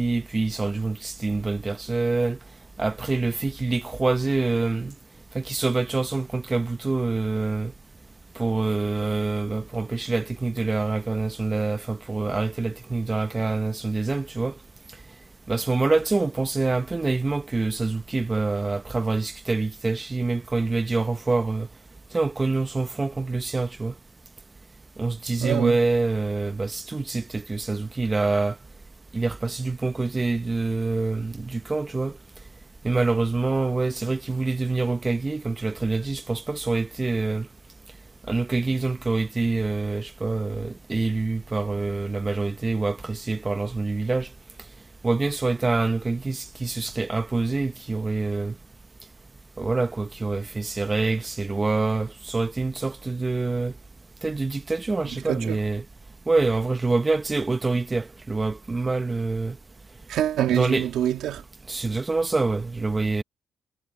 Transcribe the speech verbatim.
et puis il s'est rendu compte que c'était une bonne personne. Après, le fait qu'il l'ait croisé, euh, enfin qu'ils soient battus ensemble contre Kabuto euh, pour, euh, bah, pour empêcher la technique de la réincarnation de la, enfin pour arrêter la technique de la réincarnation des âmes, tu vois. Bah, à ce moment-là, tu sais, on pensait un peu naïvement que Sasuke, bah, après avoir discuté avec Itachi, même quand il lui a dit au revoir, euh, tu sais, en cognant son front contre le sien, tu vois. On se disait, ouais, ouais euh, bah c'est tout, tu sais, peut-être que Sasuke, il a, il est repassé du bon côté de, du camp, tu vois. Mais malheureusement, ouais, c'est vrai qu'il voulait devenir Hokage, comme tu l'as très bien dit. Je pense pas que ça aurait été euh, un Hokage, exemple, qui aurait été, euh, je sais pas, euh, élu par euh, la majorité ou apprécié par l'ensemble du village. On voit bien que ça aurait été un Hokage qui se serait imposé et qui aurait, euh, voilà quoi, qui aurait fait ses règles, ses lois. Ça aurait été une sorte de, peut-être de dictature, hein, je sais pas, mais ouais, en vrai, je le vois bien, tu sais, autoritaire. Je le vois mal euh, dans les autoritaires. C'est exactement ça, ouais. Je le voyais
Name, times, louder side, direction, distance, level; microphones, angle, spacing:
voice 1, 0.0-2.4 2.8-4.9 5.3-7.7 8.4-14.5 15.5-21.7 22.1-23.9 25.0-28.6 29.1-32.1 32.8-37.5 38.3-44.3 45.0-48.5 49.6-53.7 54.2-55.8 56.3-59.6 60.5-60.9 61.7-63.2, right 3 dB, 20° right, 0.9 m, -26 dB
voice 2, 25.3-25.8 55.0-55.6 60.1-61.4, right 11 dB, 80° right, 2.1 m, -26 dB
cardioid pair, 110°, 0 cm